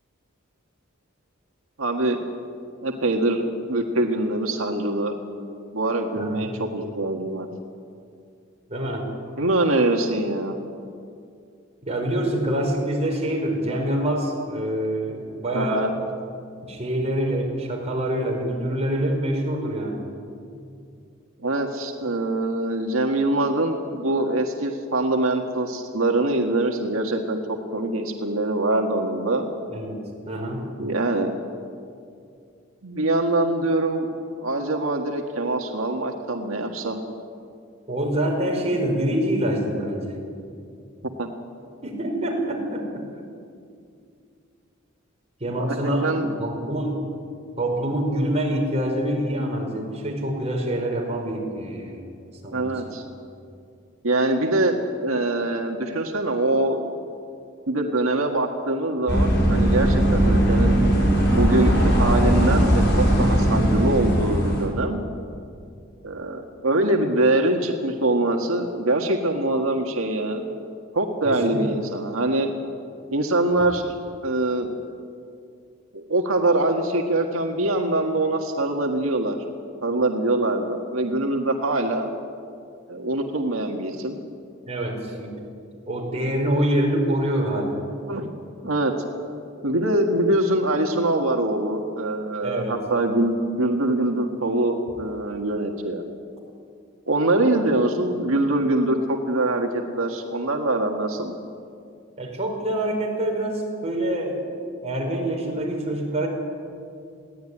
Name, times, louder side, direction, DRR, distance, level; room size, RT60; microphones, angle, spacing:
voice 1, 1.8-2.2 2.8-5.2 5.7-7.5 9.4-10.6 15.5-15.9 21.4-29.5 30.8-31.4 32.8-34.1 34.4-37.0 41.2-41.3 45.7-46.3 52.5-53.0 54.0-54.8 55.0-56.8 57.7-60.8 61.3-65.0 66.0-70.5 70.9-72.5 73.1-73.9 74.2-74.7 75.9-79.4 79.8-82.1 82.9-84.2 88.1-88.3 88.6-88.9 89.6-96.0 97.1-101.4, right 2 dB, 90° right, 3 dB, 1.8 m, -23 dB
voice 2, 6.2-6.5 8.7-9.1 11.8-15.9 16.6-20.0 29.7-30.7 37.9-40.2 41.8-43.0 45.4-46.1 46.4-47.1 47.6-52.1 52.4-52.7 71.2-71.7 84.7-85.3 85.9-87.8 92.4-92.8 102.2-104.5 104.8-106.3, right 1 dB, 30° right, 0 dB, 5.2 m, -26 dB
sound 1, 59.1-64.7, right 1 dB, 60° left, 5.9 m, -19 dB
21.5 x 17.0 x 10.0 m, 2.4 s
head